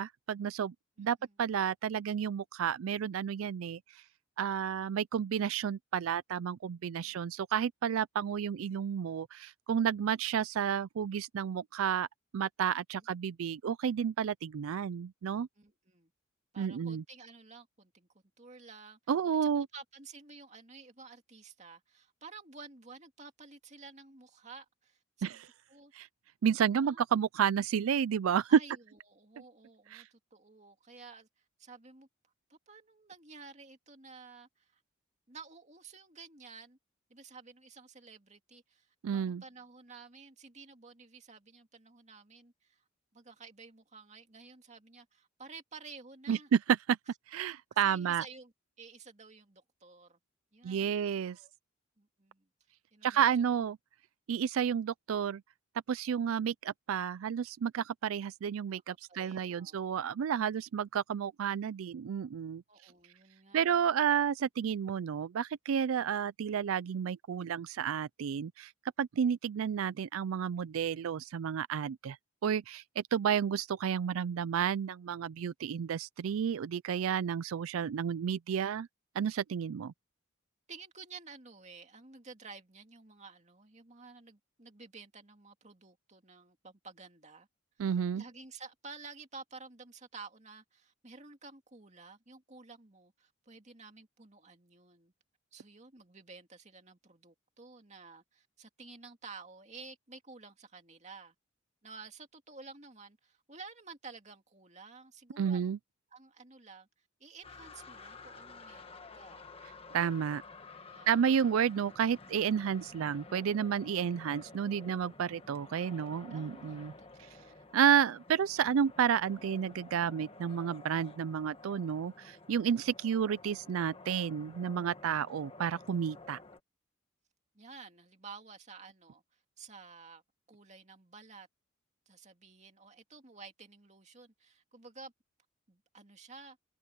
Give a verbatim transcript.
'Pag nasob dapat Mm. pala talagang yung mukha meron ano yan, eh, ah, may kombinasyon pala, tamang kombinasyon. So, kahit pala pango yung ilong mo, kung nag-match siya sa hugis ng mukha, mata at saka bibig, okey din pala tignan, 'no? Mm. Parang Mm. konting ano lang, konting contour lang at saka Oo. mapapansin mo yung ano, yung ibang artista, parang buwan-buwan nagpapalit sila ng mukha. Sabi ko, Minsan nga "Ha?" magkakamukha na sila, eh, 'di ba? Ay, oo, oo, totoo. Kaya sabi mo, papaanong nangyari ito na nauuso yung ganyan? 'Di ba sabi nung isang celebrity, "'Pag nung Hmm. panahon namin" si Dina Bonnevie sabi niya, "Nung panahon namin magkakaiba yung mukha, ngay ngayon," sabi niya, "pare-pareho na." Kasi Tama. iisa yung iisa daw yung doktor. Yun ang Yes. mm, yun ang Tsaka medyo ano, iisa yung doktor, tapos yung, ah, makeup pa, halos magkakaparehas din yung makeup style ngayon. magkakapareho. So, ah, wala halos magkakamukha na din, mm. Oo, yun nga, Pero, eh. ah, sa tingin mo 'no, bakit kaya na, ah, tila laging may kulang sa atin kapag tinitignan natin ang mga modelo sa mga ad? Or eto ba yung gusto kayang maramdaman ng mga beauty industry o di kaya ng social ng media? Ano sa tingin mo? Tingin ko niyan ano, eh, ang nagda-drive niyan yung mga ano, yung mga nag nagbebenta ng mga produkto ng pampaganda. Mhm. Laging sa palagi ipaparamdam sa tao na meron kang kulang, yung kulang mo puwede naming punuan yun. So yun, magbebenta sila ng produkto na sa tingin ng tao, eh, may kulang sa kanila. Na sa totoo lang naman, wala naman talagang kulang. Siguro ang Mhm. ang ano lang, i-enhance mo lang kung anong meron ka. Tama. 'Di ba? Tama yung word 'no, kahit i-enhance lang, puwede naman i-enhance, no need na magpa-retoke 'no, Tama, mm. totoo. Ah, pero sa anong paraan kayo nagagamit ng mga brand na mga 'to 'no, yung insecurities natin ng mga tao para kumita? 'Yan, halimbawa sa ano, sa kulay ng balat, sasabihin, "Oh, ito whitening lotion." Kumbaga ano siya,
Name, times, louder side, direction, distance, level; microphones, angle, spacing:
voice 1, 0.0-4.0 4.4-12.1 12.3-15.5 16.6-17.0 19.1-19.7 25.2-25.5 25.9-26.1 26.4-28.6 29.9-30.0 39.0-39.4 46.3-46.6 46.9-47.0 47.3-48.2 50.6-51.4 53.0-53.8 54.3-55.4 55.9-62.9 63.5-68.7 69.0-72.2 72.4-78.9 79.2-79.9 87.8-88.2 105.4-105.8 109.9-110.4 111.1-116.9 117.7-126.4, right 8 dB, 90° right, 0.4 m, -31 dB
voice 2, 1.0-1.3 7.0-7.2 15.6-16.1 16.5-18.1 18.4-19.0 19.4-25.4 25.7-25.9 26.6-27.0 28.5-31.3 31.6-32.1 32.5-34.8 35.3-36.8 37.1-42.8 43.1-46.5 47.8-48.5 48.8-50.2 50.5-51.5 52.0-52.5 52.9-53.7 58.7-58.8 59.1-59.8 62.7-63.9 80.7-87.5 87.8-95.1 95.5-101.3 101.8-105.7 106.1-106.9 107.2-109.5 110.9-111.2 116.3-117.6 127.5-130.2 130.5-131.5 132.1-135.1 135.7-136.6, right 4 dB, 35° right, 2.4 m, -52 dB
sound 1, 107.4-126.6, left 3 dB, 30° left, 1.5 m, -52 dB
head